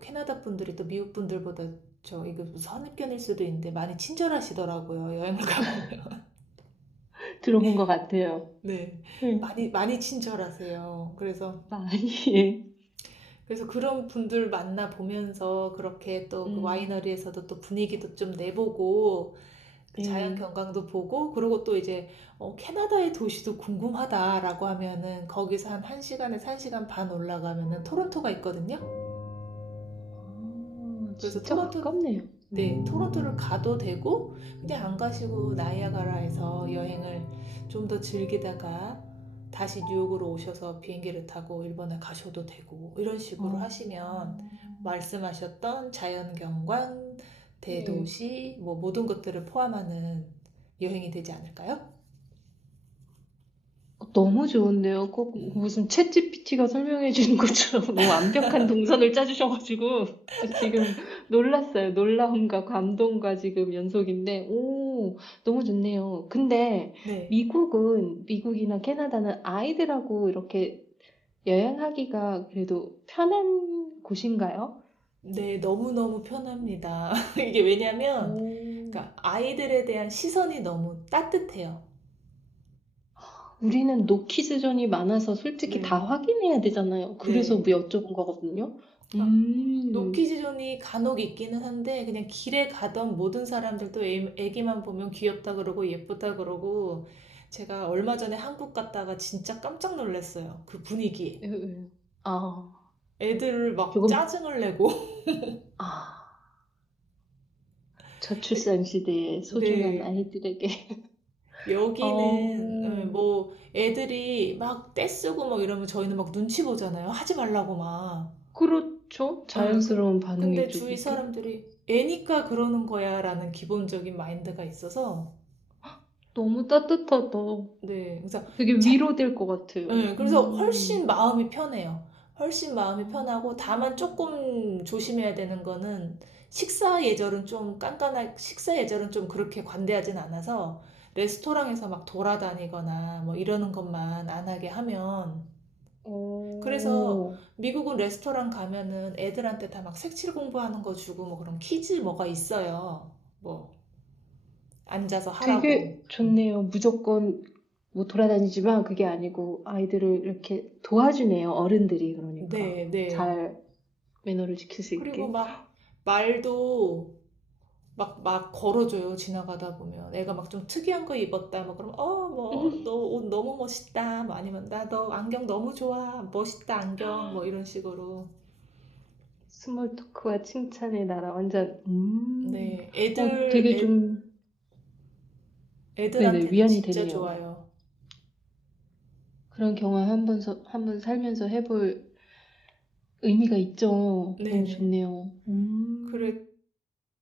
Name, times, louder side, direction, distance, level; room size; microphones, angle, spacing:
voice 1, 0.0-1.7 2.0-6.2 8.6-11.6 13.0-28.8 31.2-31.9 32.6-39.0 39.5-44.4 44.8-50.3 50.8-51.9 55.5-55.6 58.0-58.7 60.3-61.0 67.0-67.3 75.2-81.8 85.7-86.1 87.2-87.7 89.2-89.3 89.9-101.4 103.2-105.6 108.0-108.5 109.5-110.2 111.7-118.3 119.5-120.0 120.4-125.3 127.8-128.9 129.9-145.5 146.6-147.2 147.6-153.1 153.4-153.7 154.9-155.9 156.2-156.3 162.4-163.3 165.0-165.5 166.1-167.1 168.0-178.3 182.4-183.9 186.0-187.6 194.4-194.9 196.1-196.3, right 4 dB, 45° right, 0.8 m, -30 dB
voice 2, 7.1-8.4 9.2-9.4 11.7-12.6 16.4-17.0 20.0-20.4 30.3-31.6 31.8-32.2 32.5-33.4 43.4-44.9 47.7-48.1 54.1-60.1 60.4-70.7 71.5-74.7 78.2-79.1 83.2-88.7 89.1-90.2 101.4-101.9 102.2-102.7 103.9-104.1 105.8-106.3 108.2-110.8 111.5-111.7 112.0-113.2 118.5-120.6 121.1-121.2 125.8-126.0 126.4-127.7 128.6-129.9 130.2-130.9 133.0-133.7 146.0-147.3 155.4-155.8 156.1-157.4 157.9-162.7 163.1-163.5 164.3-165.6 172.5-172.8 177.0-177.4 179.6-182.8 183.2-184.2 186.2-187.3 189.6-191.9 193.2-196.3, equal, ahead, 1.0 m, -26 dB
sound 1, 27.6-31.9 32.5-40.5, left 2 dB, 80° left, 2.2 m, -36 dB
6.0 x 5.1 x 5.3 m
supercardioid pair, 45°, 15 cm